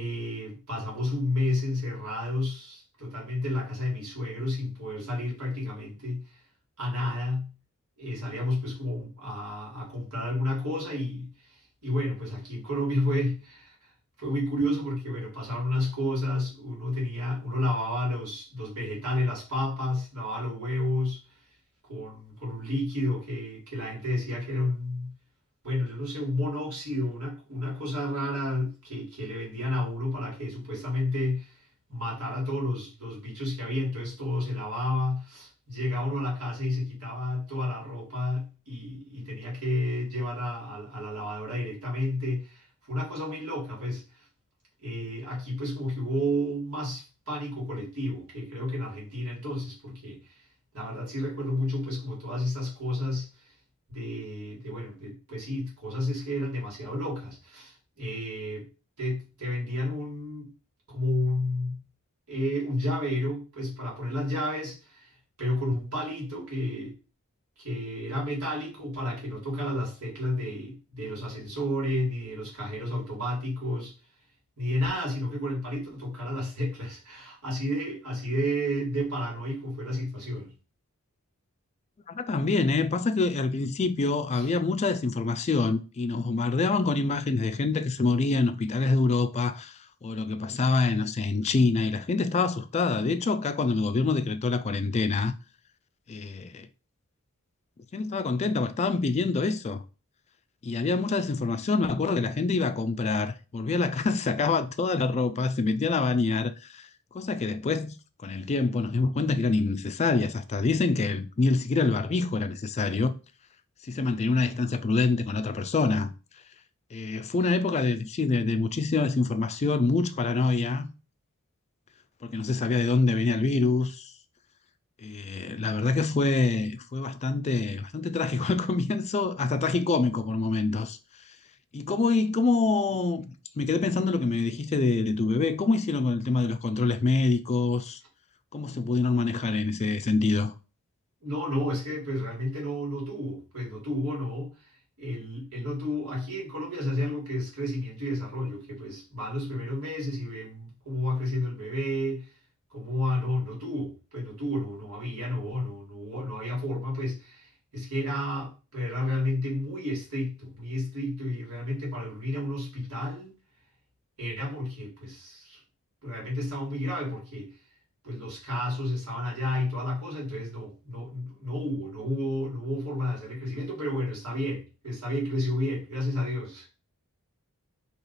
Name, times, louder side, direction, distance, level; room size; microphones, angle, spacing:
voice 1, 0.0-6.2 6.8-7.5 8.0-11.3 11.8-13.7 14.2-21.2 21.9-25.1 25.6-31.5 31.9-44.0 44.8-50.2 50.7-53.3 53.9-58.7 59.0-60.5 60.9-61.8 62.3-65.1 65.4-66.9 67.6-73.9 74.6-80.5 84.4-84.5 141.2-144.5 145.0-152.3 152.7-163.3 164.2-165.6 166.0-167.5 168.0-176.7, left 1 dB, 90° right, 1.9 m, -31 dB
voice 2, 82.1-95.3 96.1-96.7 97.9-99.8 100.6-106.9 107.1-108.0 108.2-113.1 113.8-116.1 116.9-120.9 122.2-124.1 125.0-131.0 131.7-138.0 138.5-140.5, left 3 dB, 30° left, 0.3 m, -26 dB
3.2 x 2.9 x 3.9 m
head